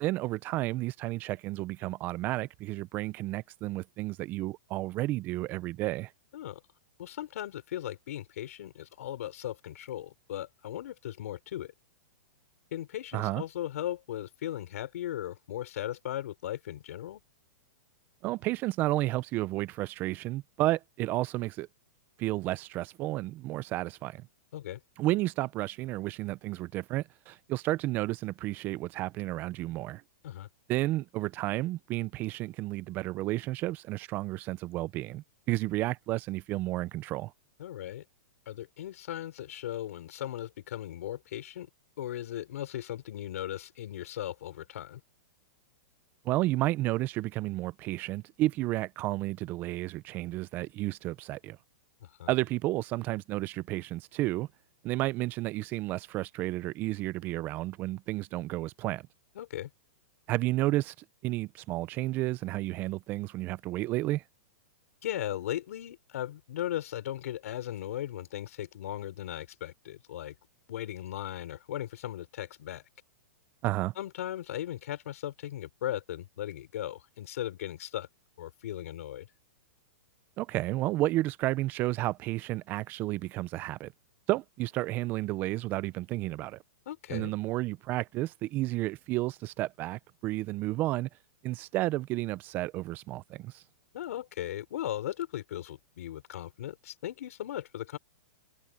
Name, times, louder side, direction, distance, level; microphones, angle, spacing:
voice 1, 0.0-6.1 13.1-13.4 18.2-21.7 22.2-24.3 25.0-30.0 30.7-37.3 46.2-51.6 52.3-54.5 54.8-59.0 60.3-60.9 61.2-64.2 73.6-73.9 80.4-83.9 84.3-86.6 87.1-91.1 91.4-93.6, right 17 dB, 20° right, 0.3 m, -32 dB
voice 2, 7.0-11.7 12.7-17.2 24.5-24.8 30.2-30.5 37.6-38.1 38.5-41.7 42.0-45.0 52.0-52.3 59.4-59.7 65.0-70.3 70.7-72.8 74.0-78.1 78.4-79.3 86.9-87.3 93.9-98.0, left 12 dB, 65° left, 5.0 m, -37 dB
hypercardioid pair, 160°, 9 cm